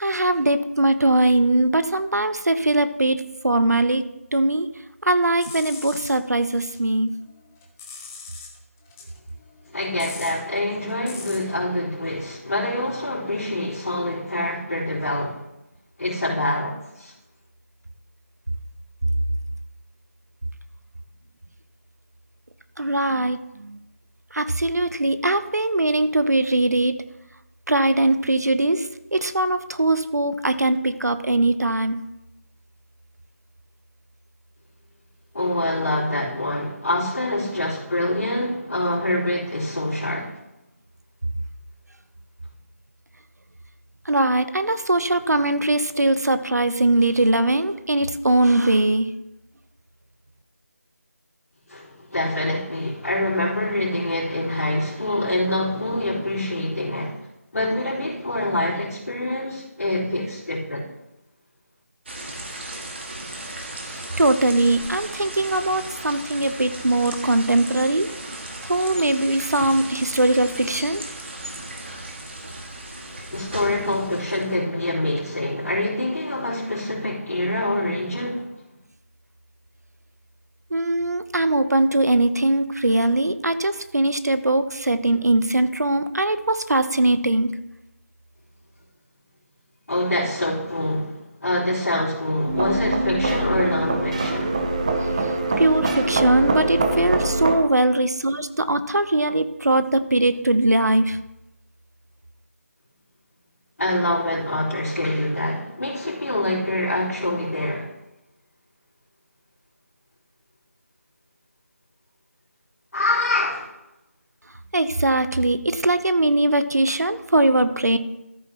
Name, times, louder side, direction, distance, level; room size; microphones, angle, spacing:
voice 1, 0.0-4.0 4.3-4.7 5.0-7.1 22.8-23.8 24.3-26.9 27.7-32.0 44.1-49.1 64.2-68.1 68.6-71.0 80.7-87.5 95.6-101.2 114.7-118.0, right 2 dB, 85° right, 0.9 m, -21 dB
sound 1, 5.2-6.8 7.2-8.6 8.9-11.5, left 5 dB, 10° left, 0.7 m, -41 dB
voice 2, 9.7-15.4 16.0-17.1 35.3-40.4 51.7-57.2 57.5-60.9 73.3-78.5 89.9-94.6 103.8-107.9 112.9-113.7, left 1 dB, 65° left, 4.3 m, -25 dB
sound 2, 62.1-74.6, right 1 dB, 45° right, 1.9 m, -36 dB
sound 3, 92.5-97.6, right 2 dB, 25° right, 0.8 m, -23 dB
14.0 x 8.6 x 3.0 m
figure-of-eight pair, 165°, 9 cm